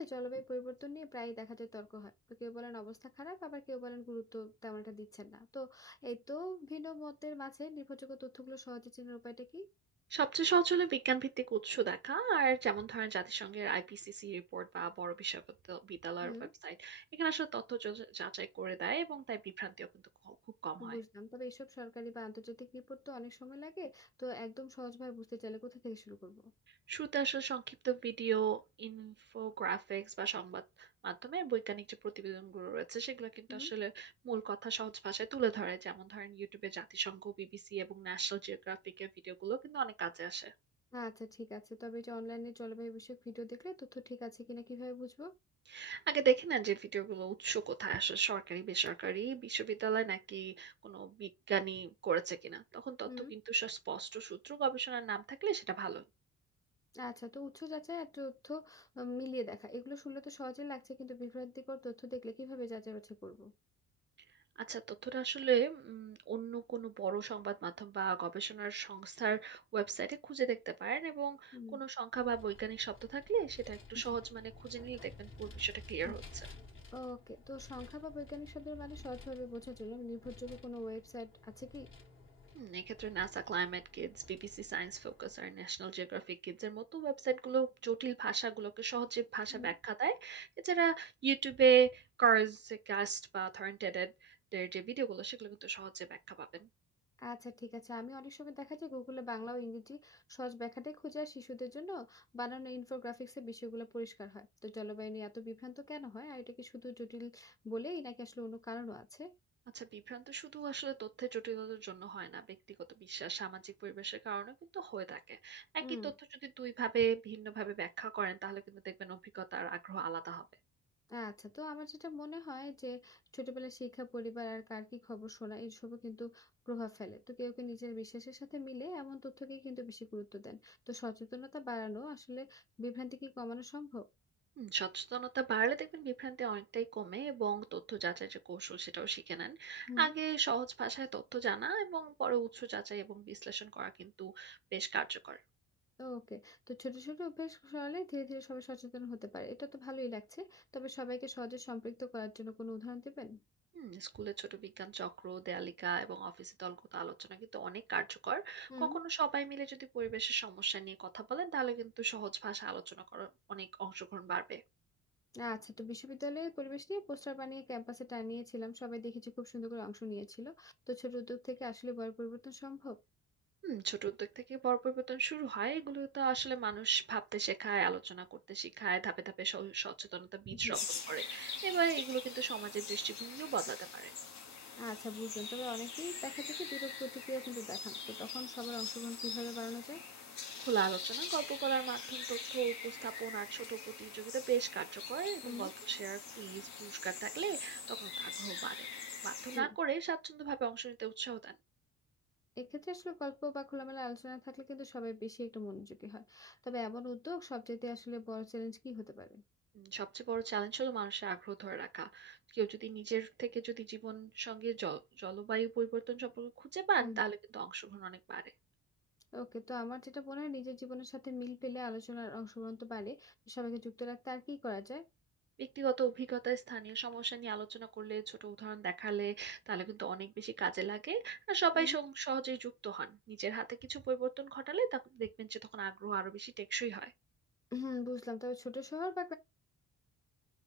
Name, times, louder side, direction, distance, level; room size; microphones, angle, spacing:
voice 1, 0.0-2.1 2.4-9.7 16.2-16.5 20.8-26.4 33.5-33.7 40.9-45.3 53.1-53.3 56.9-63.5 71.5-71.8 74.0-74.1 76.0-76.1 76.9-81.9 89.5-89.7 97.2-109.3 115.8-116.1 121.1-134.1 139.9-140.1 146.0-153.4 158.7-159.0 165.3-173.0 180.5-180.8 184.8-190.0 195.4-195.7 199.5-199.7 202.6-209.4 217.0-217.2 219.3-225.0 231.8-232.0 237.7-239.3, left 2 dB, 10° left, 0.6 m, -43 dB
voice 2, 10.1-15.4 15.7-16.4 16.6-19.9 20.2-20.4 20.6-21.0 26.9-40.5 45.7-56.0 64.6-76.5 82.6-96.7 109.7-112.5 113.0-116.1 116.4-120.4 134.6-145.4 153.8-164.6 173.6-180.8 181.1-184.1 190.6-198.9 199.2-201.5 209.8-218.4 225.6-237.1, right 7 dB, 40° right, 0.4 m, -37 dB
Vehicle, 72.1-85.4, left 2 dB, 45° left, 1.8 m, -54 dB
sound 1, 180.7-199.6, left 6 dB, 65° left, 1.1 m, -44 dB
4.9 x 3.0 x 3.2 m
cardioid pair, 90°, 30 cm